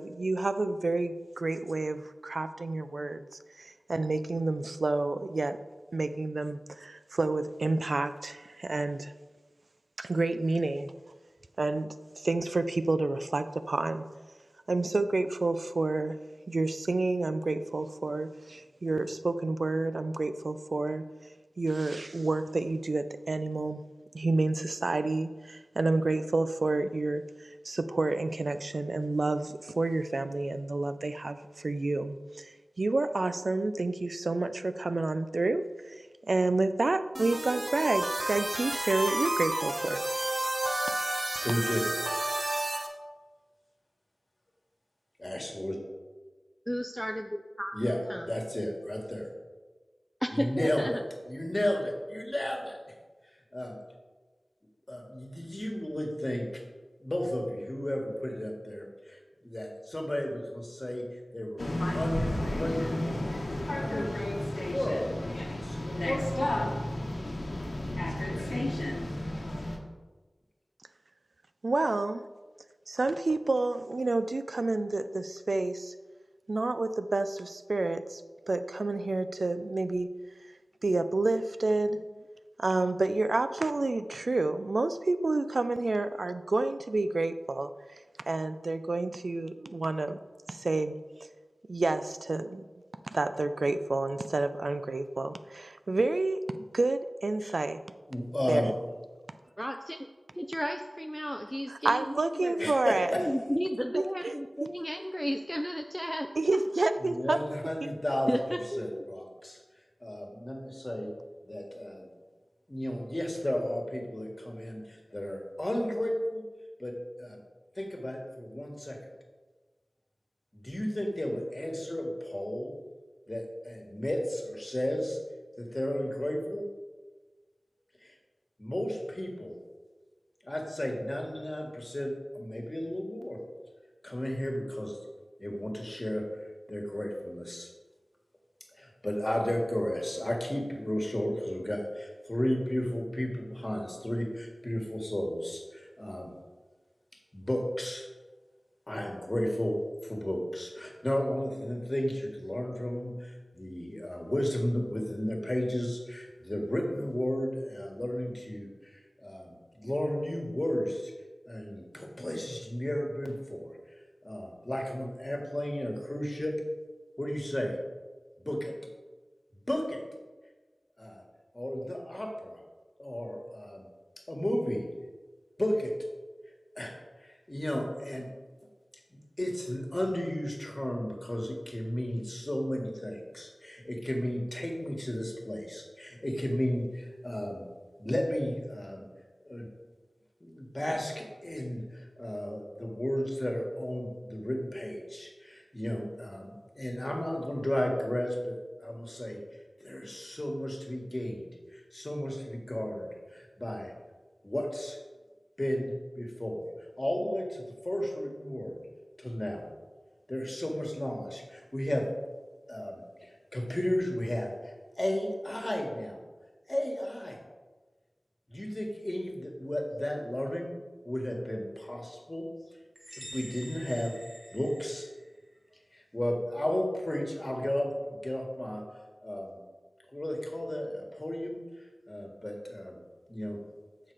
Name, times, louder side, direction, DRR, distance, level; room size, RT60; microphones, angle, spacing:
voice 1, 0.0-3.3 3.6-5.6 5.9-9.1 10.0-10.9 11.6-14.1 14.7-16.1 16.5-21.0 21.6-23.8 24.1-40.0 71.6-72.2 72.9-75.9 76.5-78.2 78.5-80.1 80.8-82.0 82.6-87.7 88.3-90.2 90.5-91.0 91.7-92.6 93.1-96.4 96.7-97.8 98.5-98.7 101.7-103.1 103.9-104.4 106.4-107.4 107.8-107.9, right 2 dB, 75° right, 10 dB, 0.4 m, -29 dB
sound 1, 37.1-42.9, right 1 dB, 50° right, 1.0 m, -31 dB
voice 2, 41.4-42.0 45.2-45.8 47.7-49.3 50.3-51.0 51.3-52.8 53.5-53.7 54.9-56.5 57.0-61.0 61.3-62.2 62.5-63.1 63.7-64.2 64.7-65.8 66.0-66.8 97.4-97.5 98.1-98.7 102.6-103.2 107.0-108.5 108.8-109.6 110.0-111.1 111.4-112.1 112.7-116.4 116.8-116.9 117.2-117.4 117.8-119.1 120.5-122.7 123.3-125.2 125.6-126.6 128.0-128.1 128.6-129.6 130.4-133.4 134.0-135.0 135.4-136.2 136.7-137.7 138.8-146.3 147.3-148.1 148.9-161.1 161.5-163.7 164.2-166.5 167.2-167.8 168.4-168.7 169.7-170.0 171.0-171.2 171.5-172.6 173.0-173.8 174.3-174.9 175.6-175.9 176.8-176.9 177.2-178.3 179.1-187.7 188.0-189.0 189.4-189.7 190.4-199.4 199.8-203.9 204.4-205.0 205.6-206.7 206.9-208.8 209.2-209.7 210.3-212.1 212.7-216.2 216.7-217.4 218.5-220.7 221.0-222.5 223.2-224.1 224.5-225.1 225.9-228.8 229.2-229.6 230.1-231.6 232.1-233.0 233.3-233.6, left 1 dB, 35° left, 1 dB, 1.7 m, -33 dB
voice 3, 46.7-47.7 48.1-48.3 50.2-51.0 99.6-100.0 100.3-102.7 103.2-106.6 108.3-109.1, equal, ahead, 4 dB, 0.5 m, -33 dB
sound 2, 61.6-69.8, left 1 dB, 80° left, 1.0 m, -32 dB
sound 3, 223.0-225.5, right 1 dB, 30° right, 1.4 m, -48 dB
6.6 x 5.7 x 4.8 m, 1.3 s
wide cardioid pair, 40°, 0 cm